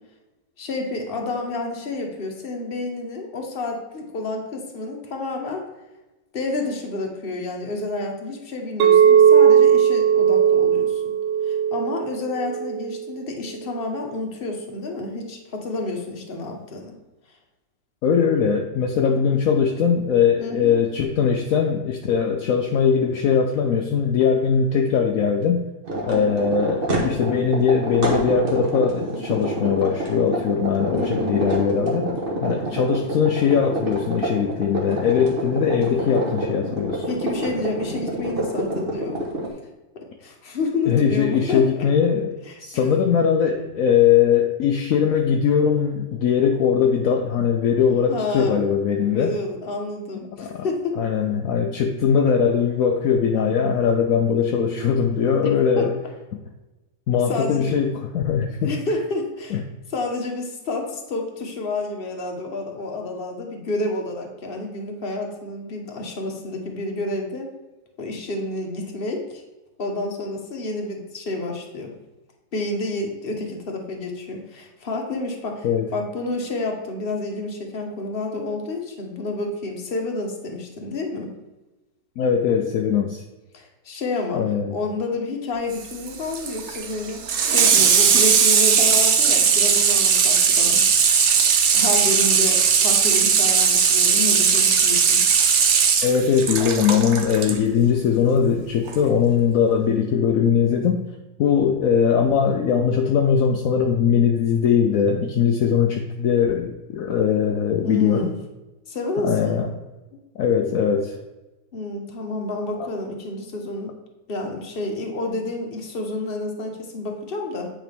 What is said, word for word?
Şey bir adam yani şey yapıyor, senin beynini o saatlik olan kısmını tamamen devre dışı bırakıyor, yani özel hayatın hiçbir şey bilmiyorsun. Sadece işe odaklı oluyorsun. Ama özel hayatına geçtiğinde de işi tamamen unutuyorsun değil mi? Hiç hatırlamıyorsun işte ne yaptığını. Öyle öyle. Mesela bugün çalıştın, e, Hı hı. e, çıktın işten, işte çalışmaya ilgili bir şey hatırlamıyorsun. Diğer gün tekrar geldin. E, işte beynin diğer, beynin diğer tarafa çalışmaya başlıyor. Atıyorum yani o şekilde ilerliyor herhalde. Hani çalıştığın şeyi hatırlıyorsun işe gittiğinde. Eve gittiğinde de evdeki yaptığın şeyi hatırlıyorsun. Peki bir şey diyeceğim. İşe gitmeyi nasıl hatırlıyor? E, işe, Unutmuyor mu? işe gitmeyi sanırım herhalde e, iş yerime gidiyorum diyerek orada bir da, hani veri olarak tutuyor Ha, galiba benim de. biliyorum, anladım. Aynen. Hani çıktığında da herhalde bir bakıyor binaya. Herhalde ben burada çalışıyordum diyor. Öyle mantıklı bir Sadece şey. sadece bir start stop tuşu var gibi herhalde o, ara- o aralarda bir görev olarak, yani günlük hayatının bir aşamasındaki bir görevde o iş yerine gitmek, ondan sonrası yeni bir şey başlıyor. Beyinde ye- öteki tarafa geçiyor. Farklıymış bak. Evet. Bak bunu şey yaptım. Biraz ilgimi çeken konularda olduğu için buna bakayım. Severance demiştin değil mi? Evet evet Sevinans. Şey ama Ee, onda da bir hikaye bütünlüğü var mı, yoksa böyle şey mi? Bu Black Mirror'da vardı ya. Biraz onu anlatarsın bana. Her bölümde farklı bir hikaye anlatılıyor değil mi? Bir dönüşüm. evet evet izledim. Onun e, yedinci sezonu da çıktı. Onun da bir iki bölümünü izledim. Bu e, ama yanlış hatırlamıyorsam sanırım mini dizi değil de ikinci sezonu çıktı diye e, Hmm. biliyorum. Severance mı? Ee, evet evet. Hmm, tamam, ben bakarım ikinci sezonun. Yani şey ilk- o dediğin ilk sezonun en azından kesin bakacağım da.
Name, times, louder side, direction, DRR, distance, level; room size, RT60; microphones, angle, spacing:
voice 1, 0.6-5.6 6.3-11.1 11.4-16.9 20.4-20.8 26.1-26.5 30.7-31.6 37.1-39.2 40.2-41.9 48.1-48.7 49.0-51.0 55.4-55.9 57.3-57.8 58.6-59.6 59.9-67.5 68.0-69.4 69.8-71.9 72.5-81.3 83.5-84.4 84.7-90.8 91.7-95.2 107.8-108.4 108.9-109.7 111.7-113.9 114.3-117.7, left 2 dB, 35° left, 2 dB, 1.2 m, -29 dB
Chink clink, 8.8-13.1, right 8 dB, 75° right, 1.3 m, -17 dB
voice 2, 18.0-25.7 26.1-37.0 40.9-42.3 42.6-49.4 50.4-50.7 51.0-55.9 56.3-56.4 57.1-58.7 59.5-59.6 75.6-75.9 82.2-83.2 84.3-84.7 96.0-101.0 101.4-108.3 109.2-109.7 110.4-111.2 112.8-112.9, left 7 dB, 70° left, 3 dB, 0.8 m, -20 dB
sound 1, 25.9-39.5, right 1 dB, 35° right, 1.3 m, -27 dB
Water tap faucet / Sink (filling or washing), 85.7-97.6 98.9-99.0, right 6 dB, 60° right, 0.7 m, -18 dB
8.9 x 5.1 x 3.5 m, 1.1 s
omnidirectional pair, 2.0 m